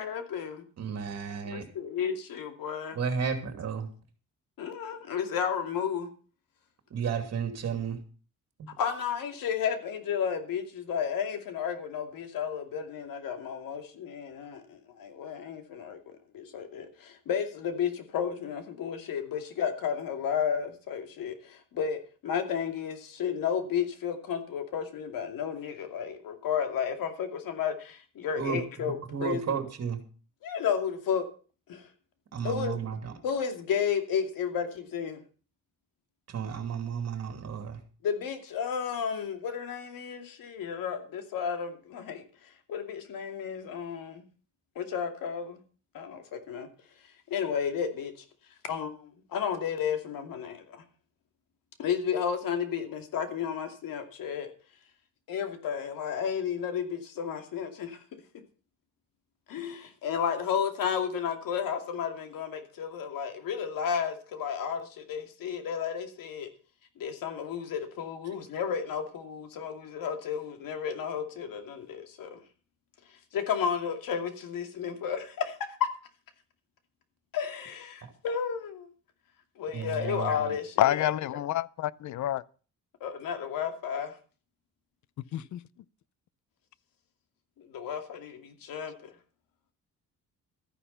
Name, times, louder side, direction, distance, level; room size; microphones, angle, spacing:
voice 1, 0.0-0.6 1.4-3.0 4.6-6.1 8.8-29.6 30.4-31.3 31.7-31.9 32.4-32.8 33.2-35.2 38.0-42.2 42.7-44.2 44.8-45.6 45.9-46.7 47.3-48.2 48.7-50.8 51.8-54.5 55.3-58.2 59.5-66.5 67.0-72.4 73.3-75.6 77.3-78.9 79.6-81.1 83.0-84.1 87.6-89.1, left 7 dB, 85° left, 2.5 m, -32 dB
voice 2, 0.8-1.6 2.9-3.9 6.9-8.0 28.4-28.6 28.8-30.0 32.3-33.1 36.3-37.8 79.7-80.3, right 6 dB, 50° right, 2.8 m, -32 dB
voice 3, 80.8-82.4 85.3-85.6, left 13 dB, 60° left, 0.6 m, -27 dB
13.5 x 10.0 x 5.6 m
cardioid pair, 160°, 33 cm